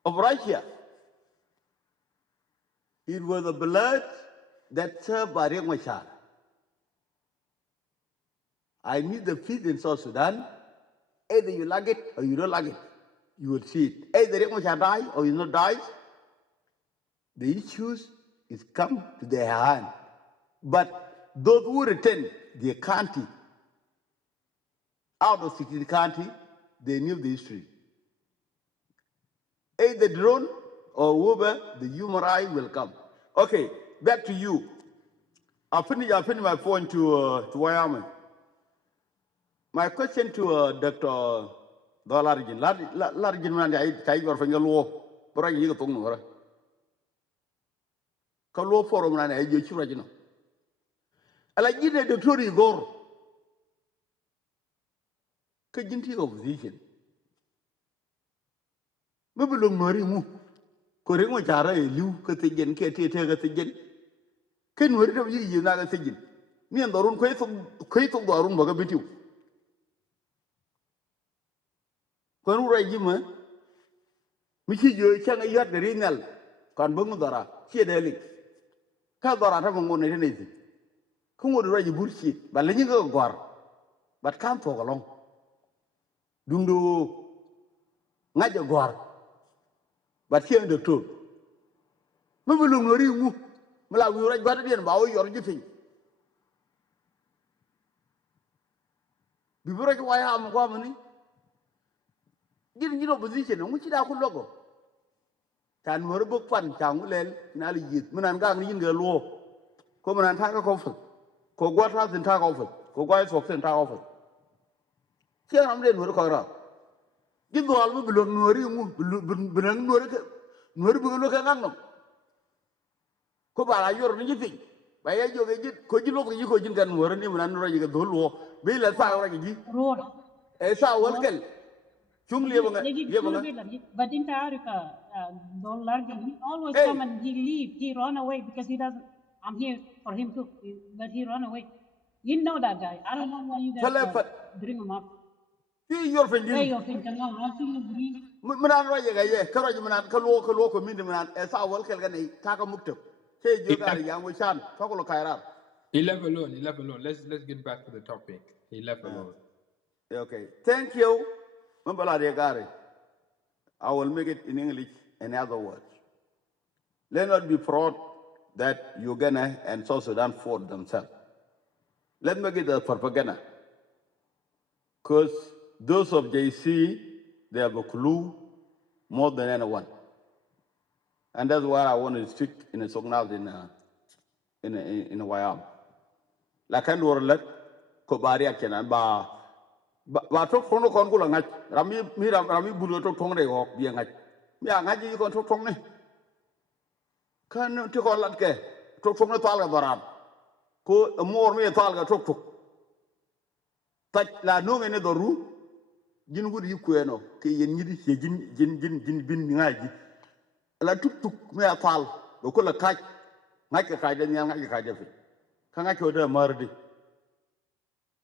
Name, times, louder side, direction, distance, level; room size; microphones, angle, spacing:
voice 1, 0.0-0.6 3.1-4.0 4.7-6.0 8.8-10.4 11.3-12.7 13.4-15.9 17.4-18.1 18.7-19.9 20.6-20.9 21.4-22.3 22.5-23.3 25.2-26.3 26.8-27.6 29.8-30.5 30.9-32.9 33.3-33.7 34.0-34.6 35.7-38.0 39.7-41.5 42.1-44.9 45.4-46.2 48.5-50.0 51.6-52.8 55.7-56.7 59.4-60.2 61.1-63.7 64.8-66.2 66.7-69.0 72.5-73.2 74.7-76.2 76.8-77.4 77.7-78.1 79.2-80.5 81.4-83.4 84.2-85.0 86.5-87.1 88.3-88.9 90.3-91.0 92.5-93.3 93.9-95.6 99.7-100.9 102.8-104.4 105.9-109.2 110.0-110.9 111.6-112.7 112.9-114.0 115.5-116.4 117.5-120.2 120.8-121.7 123.6-124.6 125.0-128.3 128.6-129.6 130.6-131.4 132.3-133.4 136.7-137.0 143.8-144.2 145.9-146.7 148.4-152.9 153.4-155.4 159.0-159.2 160.1-161.2 161.9-162.7 163.8-164.9 165.2-165.8 167.1-167.9 168.6-171.0 172.2-173.4 175.0-175.5 175.8-177.0 177.5-178.3 179.1-179.8 181.3-183.7 184.6-185.6 186.7-187.4 188.1-189.3 190.1-191.4 191.7-194.1 194.6-195.8 197.5-198.6 199.0-200.0 200.9-202.3 204.1-205.4 206.3-209.9 210.8-212.1 212.4-213.0 213.7-215.0 215.7-216.7, left 6 dB, 30° left, 0.9 m, -25 dB
voice 2, 129.7-130.1 131.0-131.2 132.4-139.0 139.4-141.7 142.2-144.2 144.6-145.0 146.5-148.3, left 3 dB, 10° left, 1.6 m, -31 dB
voice 3, 155.9-158.4 158.7-159.3, left 12 dB, 55° left, 1.0 m, -31 dB
30.0 x 28.0 x 6.8 m
supercardioid pair, 90°, 12 cm